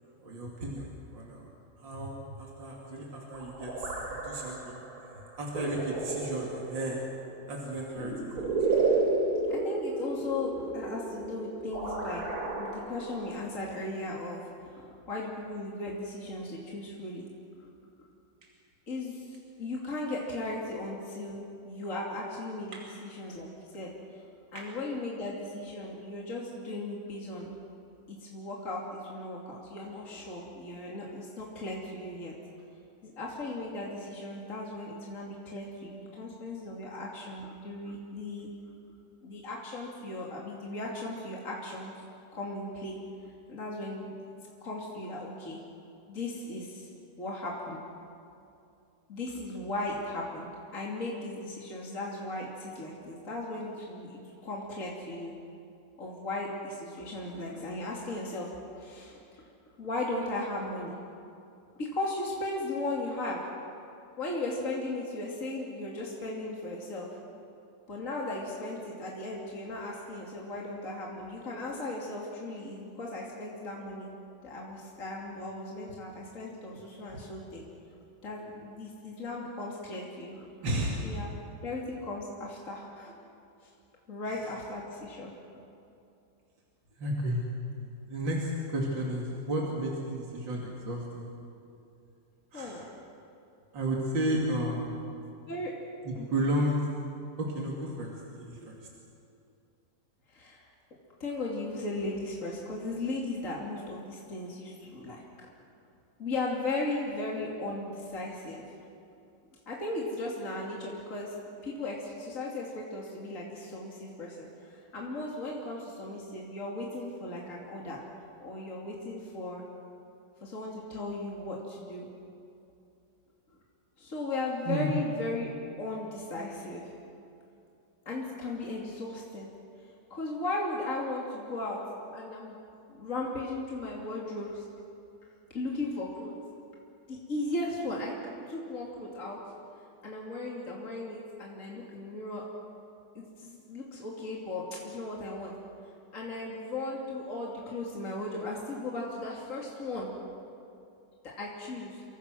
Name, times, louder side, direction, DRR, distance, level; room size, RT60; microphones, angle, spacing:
voice 1, 0.2-4.8 5.3-7.0 7.5-8.5 18.4-18.5 22.7-22.8 24.5-24.7 77.1-77.2 80.6-81.1 87.0-87.4 88.1-91.3 92.5-92.9 93.7-95.0 96.0-96.8 97.4-98.8 124.7-124.9, right 1 dB, 80° right, -2 dB, 3.2 m, -33 dB
sound 1, 3.3-13.4, right 3 dB, 55° right, 3.9 m, -32 dB
voice 2, 9.5-12.2 12.6-14.5 15.1-17.3 17.6-17.7 18.9-24.2 24.5-27.5 28.1-32.3 33.0-38.5 39.2-42.0 42.3-43.0 43.5-44.0 44.6-45.6 46.1-46.9 47.2-47.8 49.1-55.3 56.0-59.5 59.8-60.9 61.8-63.4 64.2-67.2 67.9-74.1 74.4-77.7 78.2-80.5 81.0-81.3 81.6-83.1 83.6-83.7 84.1-85.3 92.5-92.9 95.5-95.8 96.2-96.3 100.3-100.7 101.2-105.2 106.2-108.7 109.7-118.0 118.4-119.6 120.4-122.1 124.0-125.5 125.8-126.9 128.0-129.5 130.1-131.8 132.1-132.5 132.9-134.6 135.5-136.4 137.1-138.1 138.5-139.4 140.0-142.4 143.1-145.5 146.1-150.1 151.4-152.0, left 2 dB, 45° left, -3 dB, 3.2 m, -37 dB
29.5 x 23.0 x 6.4 m, 2.6 s
omnidirectional pair, 2.0 m